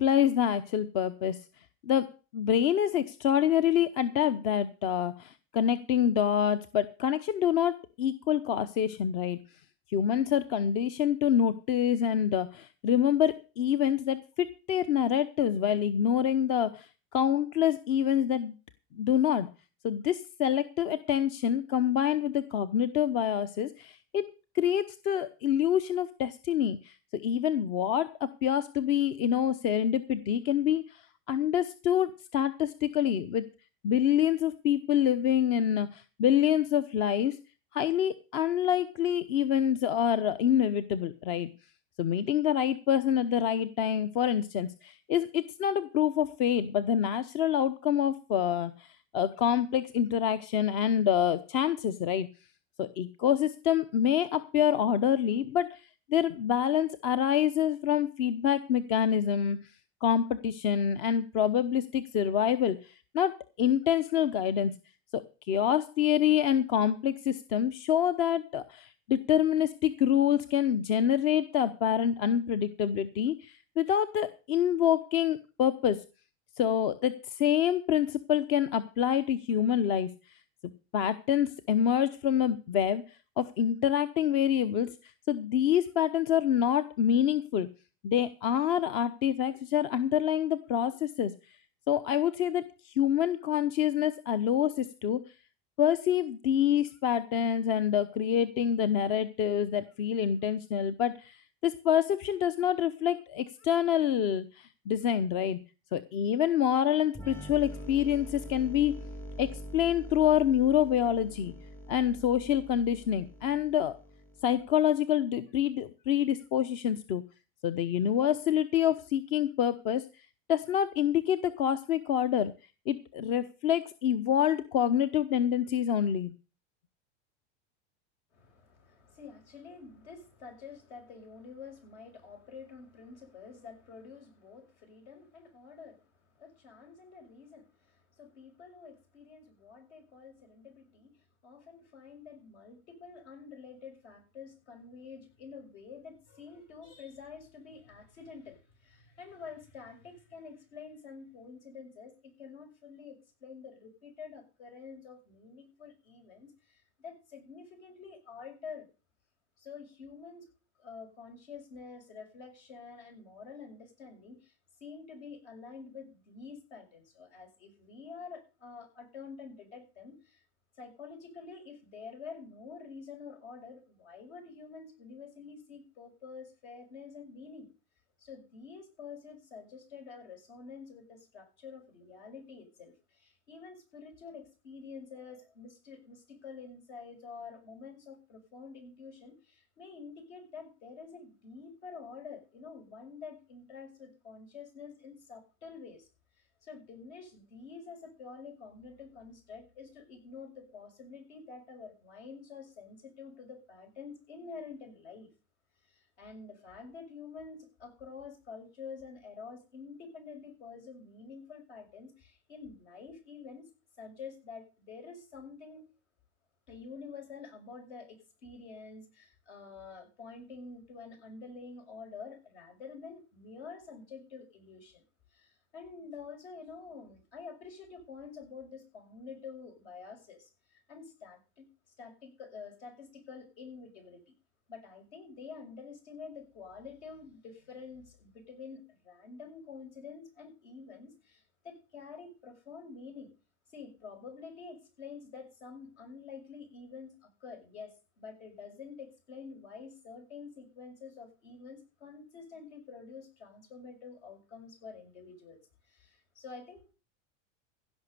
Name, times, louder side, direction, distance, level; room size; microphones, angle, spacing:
voice 1, 0.0-1.4 1.9-9.4 9.9-18.5 18.9-19.5 19.8-24.2 24.5-33.5 33.8-37.4 37.7-41.5 42.0-52.3 52.8-59.7 60.0-64.7 65.1-76.0 76.6-80.4 80.9-87.7 88.0-91.6 91.9-95.2 95.8-105.6 105.9-109.0 109.4-111.5 111.9-114.0 114.4-117.2 117.6-122.5 122.9-126.3, left 10 dB, 55° left, 0.9 m, -27 dB
sound 1, 107.1-114.7, equal, 5° left, 0.6 m, -44 dB
voice 2, 128.3-158.9 159.6-160.5 160.8-164.5 164.8-170.4 170.8-177.7 178.2-196.1 196.4-205.3 205.9-213.7 214.0-215.9 216.7-225.0 225.3-231.7 232.0-234.2 234.7-243.3 243.7-255.6 255.9-256.9, left 5 dB, 80° left, 6.3 m, -48 dB
16.5 x 6.2 x 6.7 m
supercardioid pair, 130°, 34 cm